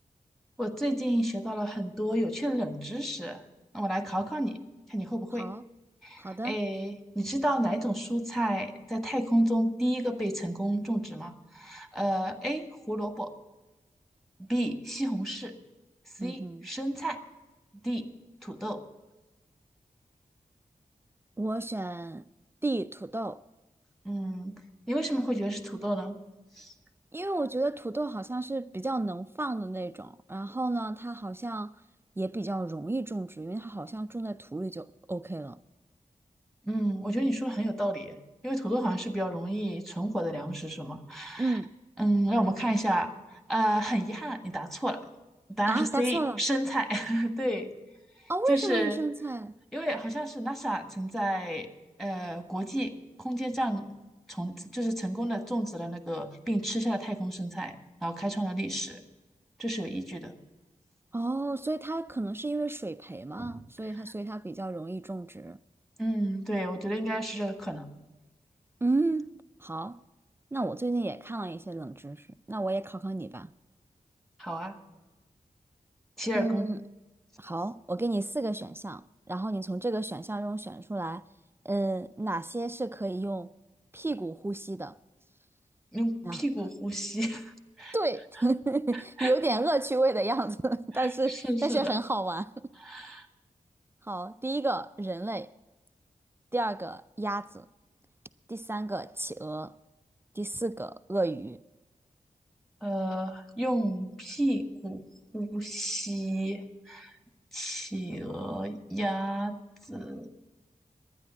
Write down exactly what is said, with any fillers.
我最近学到了很多有趣的冷知识，那我来考考你，看你会不会。好，好的。诶，你知道哪一种蔬菜在太空中第一个被成功种植吗？呃，A. 胡萝卜，B. 西红柿，C. 嗯哼，生菜，D. 土豆。我选 D 土豆，嗯，你为什么会觉得是土豆呢？因为我觉得土豆好像是比较能放的那种，然后呢，它好像也比较容易种植，因为它好像种在土里就 OK 了。嗯，我觉得你说的很有道理，因为土豆好像是比较容易存活的粮食，是吗？嗯，嗯，让我们看一下，呃，很遗憾，你答错了，答案是 啊，答错 C，了生菜。对，啊，就为什么是生是菜？因为好像是 N A S A 曾在呃国际空间站从就是成功的种植了那个并吃下了太空生菜，然后开创了历史，这是有依据的。哦，所以它可能是因为水培嘛，所以它所以它比较容易种植。嗯，对，我觉得应该是这个可能。嗯，好，那我最近也看了一些冷知识，那我也考考你吧。好啊，洗耳恭听。嗯，好，我给你四个选项，然后你从这个选项中选出来，嗯，哪些是可以用屁股呼吸的？啊，用屁股呼吸。对，有点恶趣味的样子，但是是但是很是的。好玩。好，第一个人类，第二个鸭子，第三个企鹅，第四个鳄鱼。呃，用屁股呼吸，企鹅、鸭子，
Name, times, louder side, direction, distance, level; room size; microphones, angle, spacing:
voice 1, 0.6-3.4 3.7-4.6 4.9-5.5 6.0-13.3 14.4-15.5 16.2-17.2 17.8-18.1 18.4-18.8 24.0-24.6 24.9-26.2 26.6-26.7 36.6-38.2 38.4-41.6 42.0-45.0 45.5-47.7 48.5-49.0 49.7-51.7 52.0-52.9 53.2-53.9 54.3-57.8 58.0-59.0 59.6-60.3 63.4-63.6 63.9-64.0 66.0-67.8 74.4-74.8 76.2-76.7 85.9-87.9 88.9-89.3 91.0-91.9 92.8-93.3 102.8-105.0 105.3-107.2 107.5-109.6 109.9-110.3, right 1 dB, ahead, 1.5 m, -31 dB
voice 2, 6.2-6.6 16.2-16.7 21.4-22.2 22.6-23.4 27.1-31.7 32.2-35.6 41.4-41.7 45.7-46.4 48.3-49.6 61.1-65.6 68.8-69.3 69.6-70.0 70.5-73.5 76.3-76.8 77.4-81.2 81.6-83.5 83.9-85.0 86.2-86.4 87.9-92.7 94.0-95.5 96.5-97.7 98.5-99.8 100.3-101.6, right 2 dB, 15° right, 0.3 m, -31 dB
11.5 x 9.9 x 8.3 m
wide cardioid pair, 85°, 14 cm